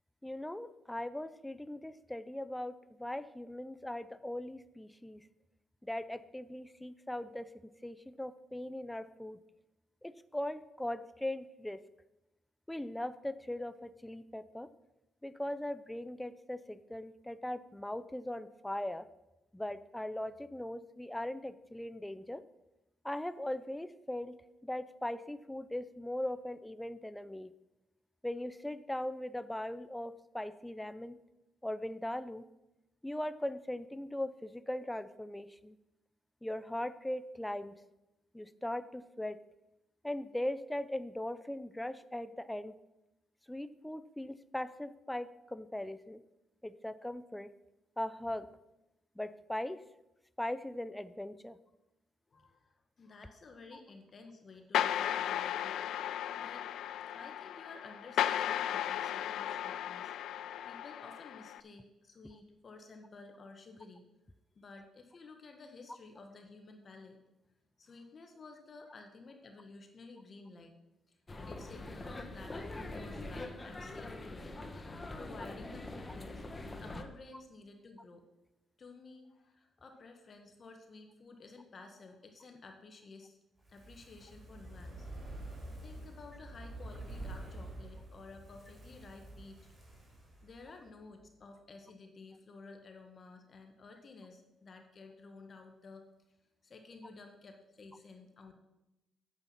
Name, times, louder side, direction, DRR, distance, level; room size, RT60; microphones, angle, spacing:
voice 1, 0.2-5.2 5.8-9.4 10.0-11.8 12.7-14.7 15.2-19.1 19.5-22.4 23.0-24.3 24.6-27.5 28.2-31.2 31.6-32.5 33.0-35.7 36.4-37.8 38.3-39.4 40.0-42.7 43.5-46.2 46.6-47.5 48.0-48.5 49.2-49.8 50.4-51.6 53.7-53.8, left 1 dB, 5° left, 13 dB, 0.5 m, -39 dB
voice 2, 52.3-55.8 56.3-64.1 64.5-67.2 67.8-70.7 71.5-74.5 75.1-76.5 76.8-78.2 78.8-83.4 83.7-85.1 85.8-89.6 90.4-96.0 96.6-98.5, left 3 dB, 40° left, 4 dB, 1.3 m, -53 dB
sound 1, 54.7-61.6, left 11 dB, 80° left, 0.4 m, -35 dB
sound 2, 71.3-77.0, left 2 dB, 25° left, 1.1 m, -43 dB
Fire, 83.6-90.9 91.2-91.3, right 1 dB, 25° right, 3.7 m, -47 dB
9.0 x 7.8 x 5.6 m, 0.96 s
cardioid pair, 90°, 0 cm